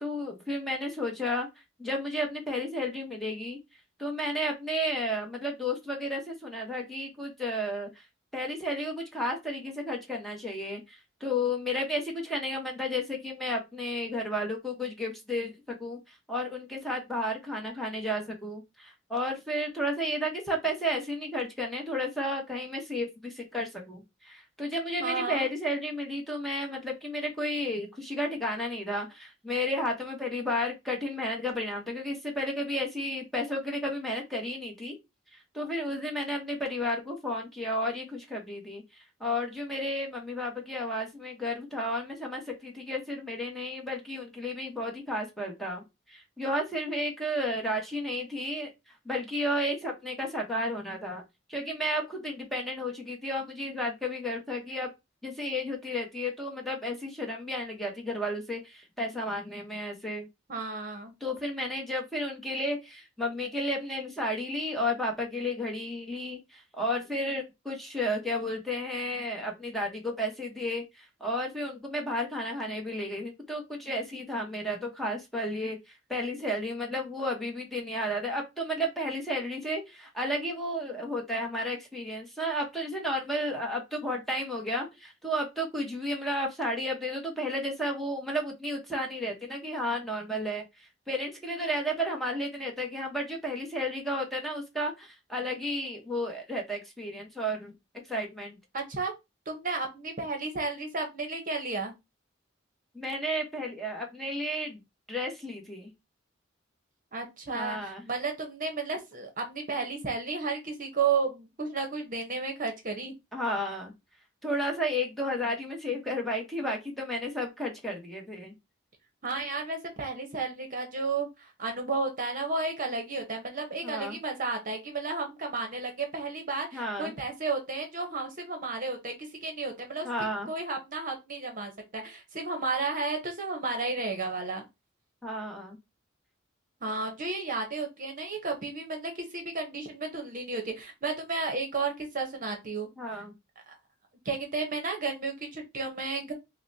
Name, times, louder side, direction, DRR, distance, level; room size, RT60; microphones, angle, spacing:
voice 1, 0.0-1.5 1.8-3.6 4.0-8.1 8.3-35.0 35.3-48.7 49.0-51.2 51.5-54.9 55.2-60.3 61.2-98.6 102.9-104.8 105.1-105.9 107.5-108.0 113.3-113.9 114.4-118.5 123.8-124.2 126.7-127.1 130.0-130.5 135.2-135.8 143.0-143.3, left 1 dB, ahead, 0 dB, 1.0 m, -32 dB
voice 2, 25.0-25.5 60.5-61.1 98.7-99.1 99.5-101.9 107.1-113.1 119.2-130.1 130.5-134.6 136.8-142.9 143.7-143.8 144.2-146.3, right 3 dB, 45° right, 4 dB, 0.9 m, -33 dB
6.2 x 2.2 x 2.7 m, 0.22 s
head